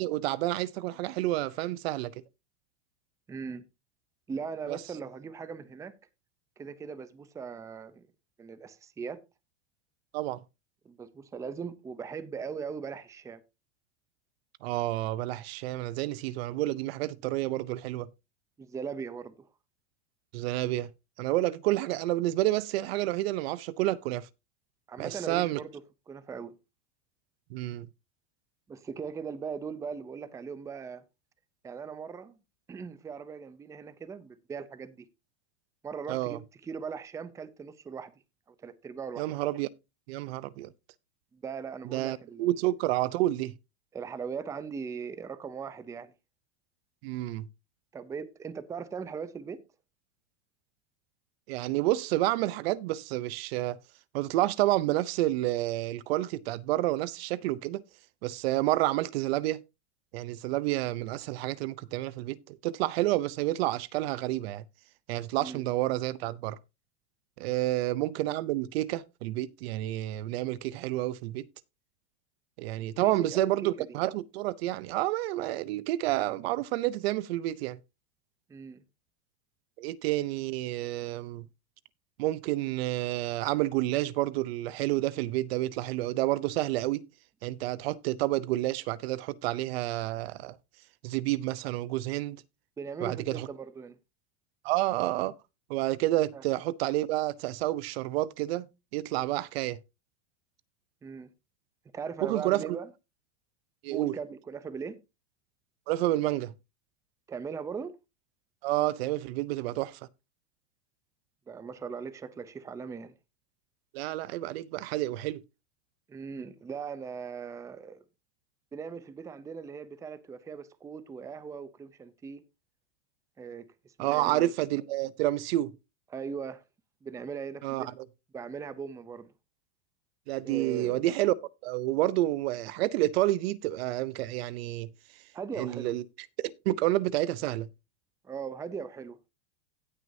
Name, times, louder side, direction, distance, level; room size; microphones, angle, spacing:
voice 1, 0.0-2.2 4.7-4.8 10.1-10.4 14.6-18.1 20.3-20.9 21.2-24.3 25.0-25.6 27.5-27.9 36.1-36.4 39.2-39.7 40.1-40.7 41.9-43.5 47.0-47.5 51.5-53.8 54.1-57.8 58.2-59.6 60.1-64.6 65.1-66.6 67.4-71.5 72.6-77.8 79.8-81.5 82.2-87.1 87.4-90.6 91.0-92.4 93.0-93.5 94.6-95.3 95.7-98.7 98.9-99.8 102.2-102.8 103.8-104.2 105.9-106.5 108.6-110.0 113.9-115.4 124.0-125.7 127.6-127.9 130.3-131.3 131.6-134.9 135.6-136.0 136.4-137.7, right 16 dB, 65° right, 0.7 m, -29 dB
voice 2, 3.3-3.6 4.3-5.9 6.6-8.1 8.4-9.2 10.8-13.4 18.6-19.3 24.9-25.7 26.1-26.5 28.7-31.0 31.6-32.4 32.7-35.1 35.8-38.1 38.5-39.3 41.3-42.5 43.9-46.1 47.9-49.6 65.4-65.6 73.0-73.7 78.5-78.8 92.8-94.0 96.3-96.4 101.0-101.3 101.9-102.9 103.9-105.0 107.3-107.9 111.5-113.1 116.1-118.0 118.7-122.4 123.4-124.5 126.1-126.6 127.0-127.9 128.3-129.3 130.4-131.0 135.3-135.9 138.2-139.2, right 6 dB, 10° right, 0.5 m, -39 dB
17.0 x 6.2 x 2.7 m
supercardioid pair, 150°, 33 cm